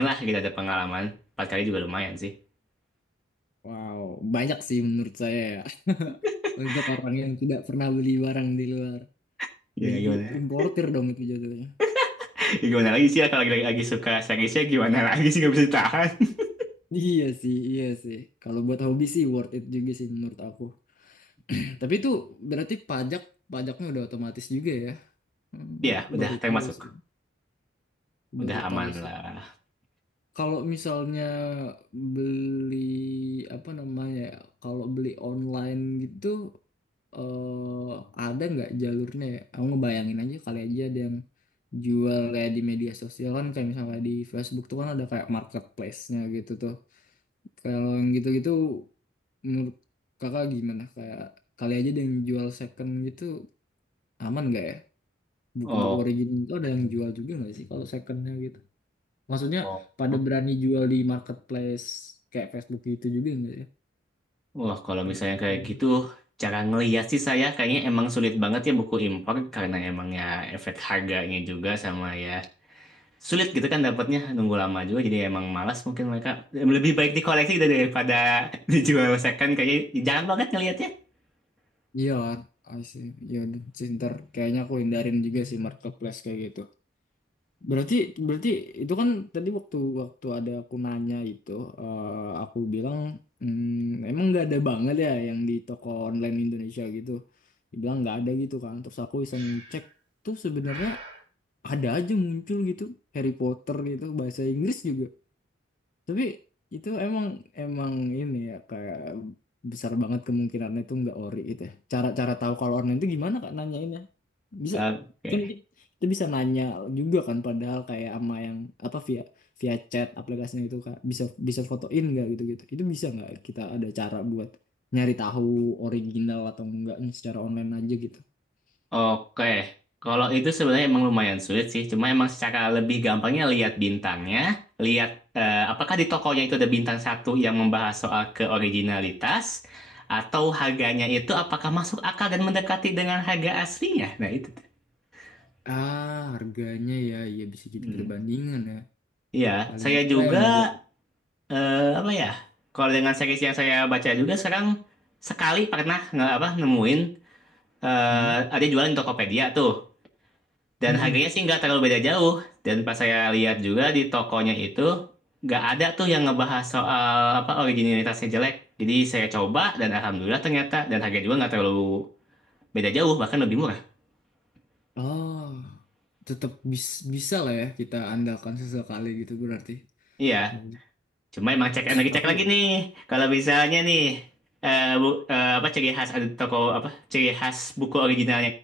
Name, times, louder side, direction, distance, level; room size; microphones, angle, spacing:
voice 1, 0.0-2.3 6.2-7.0 9.8-10.7 11.8-16.5 25.8-26.7 28.4-29.5 55.6-56.0 59.6-59.8 60.1-60.2 64.5-72.4 73.2-80.9 114.7-115.0 115.2-115.4 128.9-129.7 130.0-144.5 145.2-145.3 147.8-148.1 149.3-150.7 151.5-152.4 152.7-154.8 155.2-157.1 157.8-159.8 160.8-165.0 165.4-172.0 172.7-173.8 180.2-180.5 181.4-184.2 184.6-188.5, equal, ahead, 1.3 m, -24 dB
voice 2, 3.6-6.2 6.6-9.1 9.8-11.7 16.9-20.7 21.0-23.2 23.5-25.0 25.5-26.8 28.3-29.0 30.4-36.5 37.1-41.2 41.7-46.8 47.6-48.8 49.4-49.7 50.2-51.3 51.6-53.5 54.2-54.8 55.5-58.6 59.3-63.7 65.1-65.2 65.5-65.8 81.9-86.7 87.6-97.2 97.7-99.8 100.2-101.0 101.6-105.1 106.1-106.4 106.7-109.3 109.6-114.1 114.5-114.9 115.3-115.6 116.0-119.2 119.6-124.5 124.9-128.1 145.7-148.8 149.7-150.7 158.1-158.3 160.9-161.2 175.0-175.8 176.3-179.8 180.5-180.8 181.9-182.4, left 3 dB, 45° left, 0.4 m, -29 dB
Breathing, 99.3-99.9 100.6-101.2, right 3 dB, 30° right, 1.5 m, -41 dB
13.5 x 5.0 x 4.0 m
head